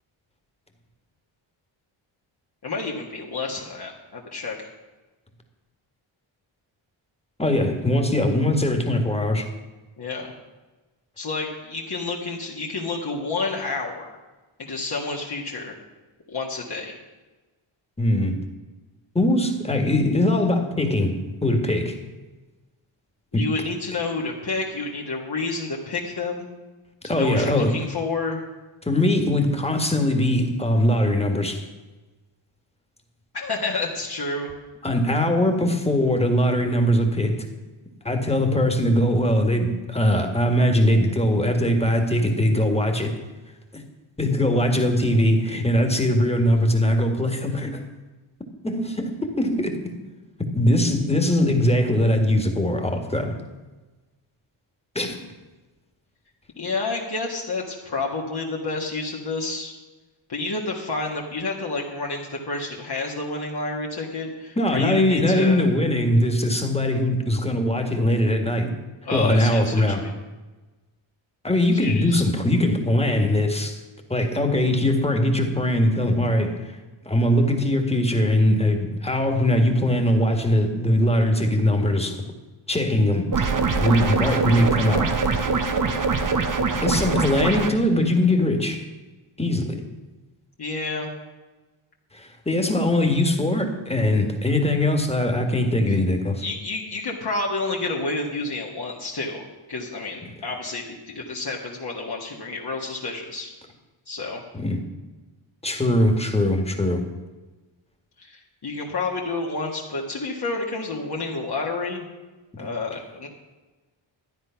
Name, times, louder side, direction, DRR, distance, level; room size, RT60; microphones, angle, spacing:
voice 1, 2.6-4.7 10.0-10.3 11.2-14.1 14.6-15.8 16.3-17.0 23.3-26.5 27.0-28.4 33.3-34.5 56.6-59.7 60.3-65.6 69.0-70.1 71.8-72.2 90.6-91.1 96.4-103.5 104.1-104.4 108.2-112.0 112.6-113.3, left 3 dB, 50° left, -2 dB, 1.8 m, -29 dB
voice 2, 7.4-9.5 18.0-18.4 19.1-21.9 23.3-23.5 27.0-27.8 28.8-31.6 34.8-37.5 38.0-43.1 43.7-43.8 44.2-47.8 48.6-49.8 50.5-53.4 54.9-55.2 64.6-68.7 69.1-70.0 71.4-73.8 74.1-76.8 77.0-82.2 82.7-83.5 83.8-85.1 86.8-88.8 89.4-89.8 92.1-96.4 104.5-104.8 105.6-107.0, left 1 dB, 10° left, 4 dB, 1.8 m, -21 dB
sound 1, 83.3-87.7, right 4 dB, 40° right, 1.0 m, -23 dB
13.0 x 9.7 x 5.8 m, 1.2 s
wide cardioid pair, 105°, 50 cm